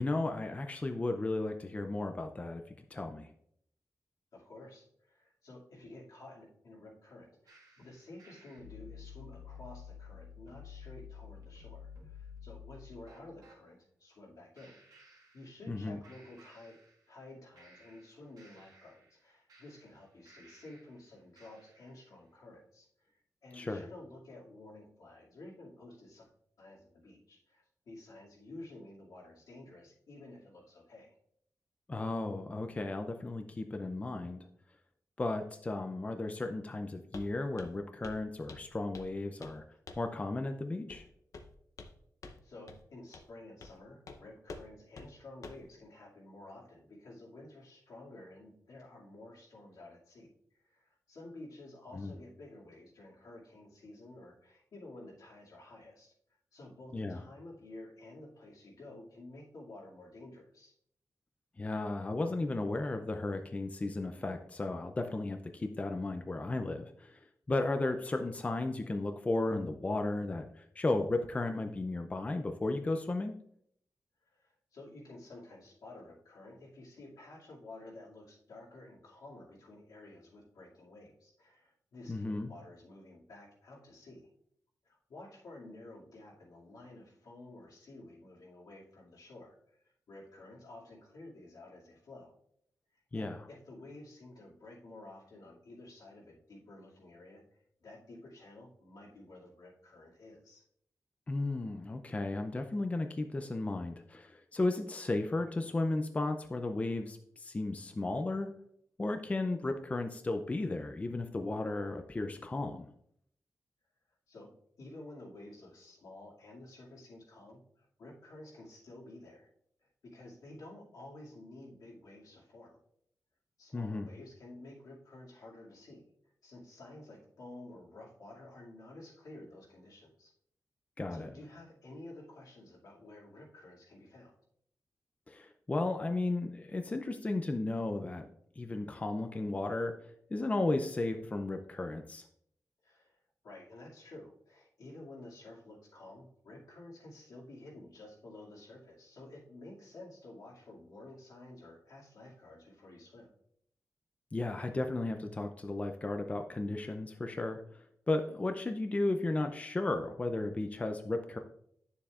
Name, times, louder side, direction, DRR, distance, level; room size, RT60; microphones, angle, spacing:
voice 1, 0.0-2.6 2.9-3.3 15.7-16.0 23.5-23.8 31.9-34.4 35.2-39.6 40.0-41.0 51.9-52.1 56.9-57.2 61.6-67.2 67.5-73.3 82.1-82.5 93.1-93.4 101.3-108.5 109.0-112.9 123.7-124.1 131.0-131.3 135.3-138.3 138.6-142.3 154.3-161.4, left 2 dB, 20° left, 5 dB, 0.5 m, -34 dB
voice 2, 4.3-14.8 15.3-16.8 17.1-26.3 26.6-31.2 42.4-50.3 50.6-56.1 56.5-60.7 74.2-84.3 84.8-92.3 93.1-97.4 97.8-100.6 114.3-119.5 119.8-122.8 123.6-126.1 126.4-130.3 131.1-134.3 142.8-143.2 143.4-153.3, left 2 dB, 85° left, -4 dB, 2.3 m, -52 dB
sound 1, 7.5-13.6 14.6-15.8 16.0-17.3 17.6-21.0 21.4-22.0, left 6 dB, 90° right, 1.7 m, -52 dB
Walk footsteps, 37.1-37.3 37.6-37.8 38.0-38.2 38.5-39.1 39.4-39.6 39.9-40.1 40.9-41.1 41.3-42.0 42.2-42.4 42.7-42.8 43.1-43.3 43.6-43.8 44.1-44.2 44.5-44.7 45.0-45.1 45.4-45.7, left 3 dB, 60° left, 0.7 m, -48 dB
9.6 x 6.9 x 2.4 m, 0.69 s
wide cardioid pair, 135°, 6 cm